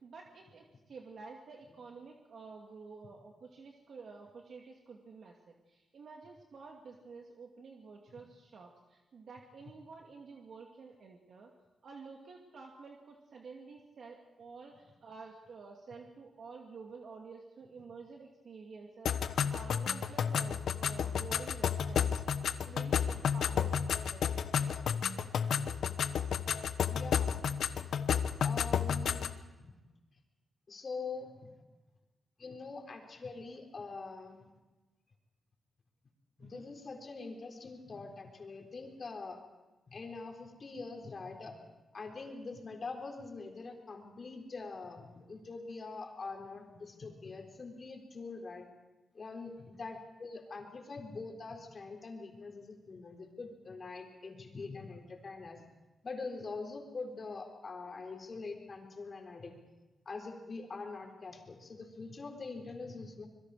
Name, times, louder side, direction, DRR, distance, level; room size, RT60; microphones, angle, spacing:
voice 1, 0.0-11.5 11.8-24.7 36.4-36.6, right 4 dB, 65° right, 1 dB, 2.4 m, -50 dB
sound 1, 19.0-29.4, left 7 dB, 80° left, 1.0 m, -32 dB
voice 2, 26.9-27.4 28.4-29.3 29.6-29.8 30.7-31.5 32.4-34.5 36.4-39.4 39.9-48.7 49.1-55.6 56.0-59.6 60.1-63.3, left 4 dB, 40° left, 2 dB, 4.1 m, -44 dB
26.5 x 22.0 x 5.0 m, 1.1 s
cardioid pair, 110°, 0 cm